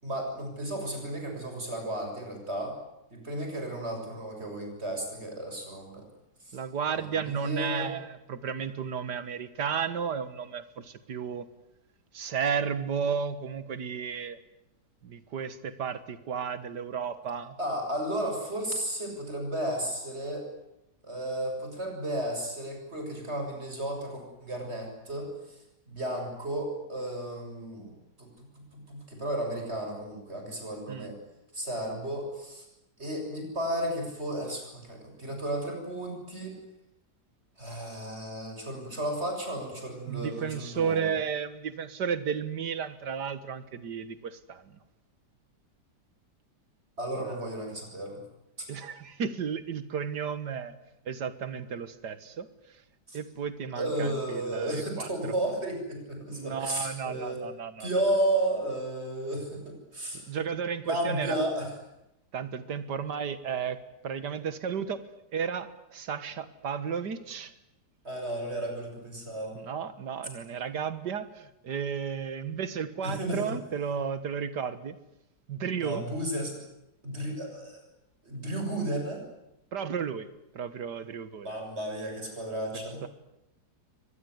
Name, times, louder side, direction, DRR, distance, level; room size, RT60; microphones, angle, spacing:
voice 1, 0.0-2.7 3.1-6.1 6.5-6.6 6.9-7.9 17.6-20.4 21.0-25.6 25.9-27.9 28.2-31.2 31.5-32.6 33.0-36.5 37.6-41.1 47.0-48.2 53.1-53.2 53.7-57.4 57.8-60.3 60.9-61.7 68.0-69.6 73.0-73.6 75.8-76.6 77.0-77.8 78.2-79.2 81.4-83.0, right 1 dB, 40° right, 2 dB, 7.5 m, -33 dB
voice 2, 6.5-11.5 12.1-14.4 15.0-17.6 30.9-31.1 40.1-44.8 47.2-47.4 48.7-50.8 51.1-52.5 53.1-55.1 56.3-57.9 60.3-61.4 62.3-65.0 65.3-67.5 69.6-75.0 75.5-76.1 79.7-80.3 80.5-81.6 82.7-83.1, right 7 dB, 80° right, 13 dB, 2.1 m, -33 dB
24.0 x 20.0 x 9.6 m, 0.87 s
omnidirectional pair, 1.8 m